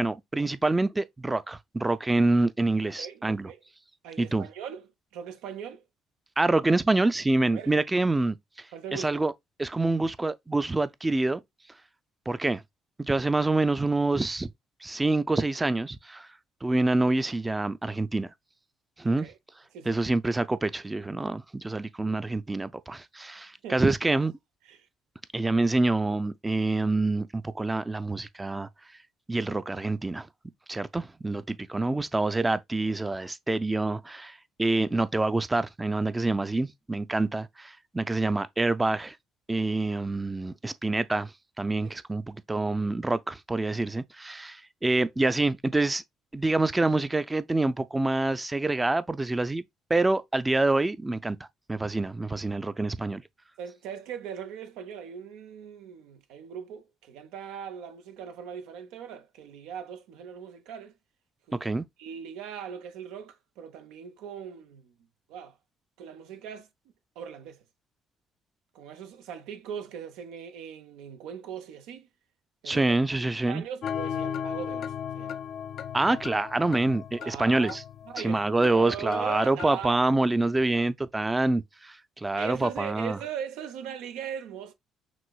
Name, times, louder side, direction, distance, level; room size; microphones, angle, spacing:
voice 1, 0.0-3.5 4.2-4.5 6.4-8.4 8.9-9.3 9.6-11.4 12.3-12.6 13.0-14.5 14.8-16.3 16.6-18.3 19.0-19.3 19.9-24.3 25.3-28.7 29.3-30.3 30.7-39.2 39.5-41.3 41.6-46.0 46.3-49.6 49.9-51.4 51.7-53.2 61.6-61.8 72.6-73.6 75.9-77.8 78.2-83.2, right 2 dB, 20° right, 0.4 m, -26 dB
voice 2, 3.0-3.6 4.0-5.8 7.4-7.7 8.7-9.2 19.1-19.4 19.7-20.0 23.6-23.8 24.1-24.2 24.6-24.9 41.8-42.0 53.6-61.0 61.5-61.7 62.0-64.9 65.3-65.6 66.0-66.7 67.2-67.6 68.7-72.1 72.6-73.0 73.5-75.4 77.2-77.8 78.1-80.0 82.4-84.7, right 8 dB, 80° right, 0.6 m, -40 dB
sound 1, 73.8-79.8, left 8 dB, 60° left, 0.3 m, -36 dB
6.0 x 2.6 x 2.2 m
hypercardioid pair, 60°, 0 cm